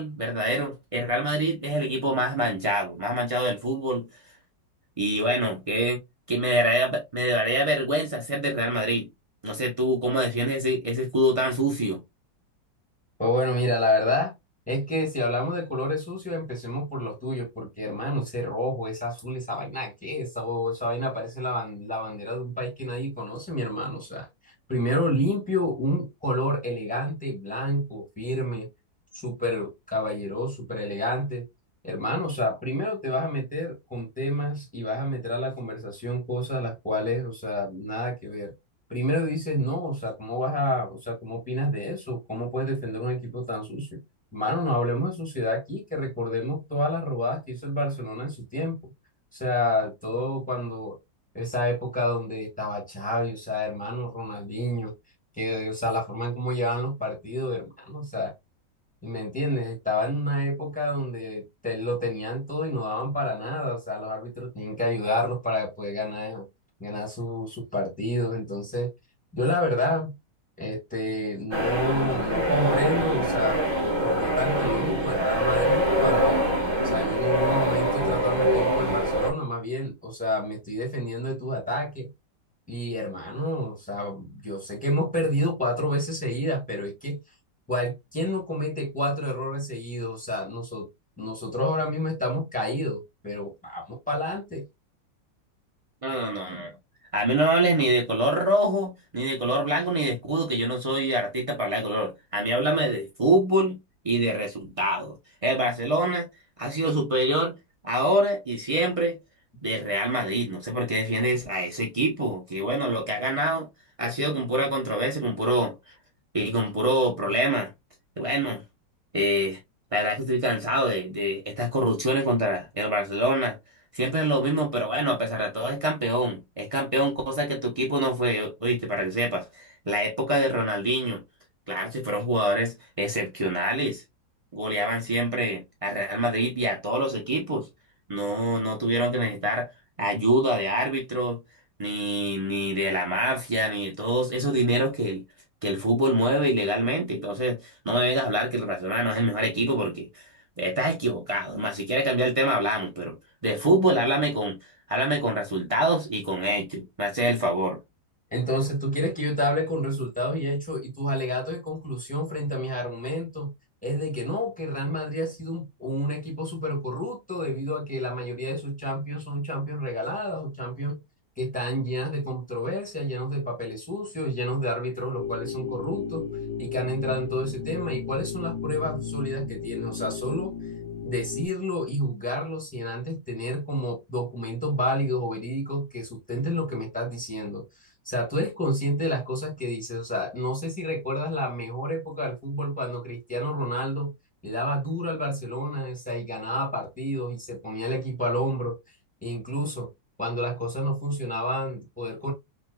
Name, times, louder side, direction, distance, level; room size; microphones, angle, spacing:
voice 1, 0.0-4.1 5.0-6.0 6.3-9.1 9.4-12.0 96.0-96.8 97.1-103.8 104.0-105.1 105.4-106.3 106.6-107.5 107.8-109.2 109.6-113.7 114.0-115.9 116.3-117.7 118.2-118.6 119.1-119.6 119.9-123.6 123.9-131.2 131.7-134.0 134.5-137.7 138.1-139.7 140.0-141.4 141.8-145.2 145.6-150.3 150.6-153.2 153.4-154.6 154.9-157.8, right 1 dB, 55° right, 0.3 m, -25 dB
voice 2, 13.2-14.3 14.7-28.7 29.1-31.4 31.8-38.5 38.9-44.0 44.3-48.9 49.3-51.0 51.3-54.9 55.4-58.3 59.0-66.5 66.8-68.9 69.3-70.1 70.6-73.6 74.0-76.5 76.8-82.1 82.7-87.2 87.7-90.9 91.2-94.6 158.3-163.5 163.8-171.0 171.4-176.3 176.6-180.5 181.0-194.1 194.4-198.8 199.2-199.9 200.2-202.3, left 1 dB, 5° left, 1.8 m, -29 dB
sound 1, 71.5-79.3, equal, 15° right, 1.2 m, -24 dB
sound 2, 175.2-181.5, left 7 dB, 75° left, 1.4 m, -34 dB
5.2 x 3.1 x 2.3 m
omnidirectional pair, 2.0 m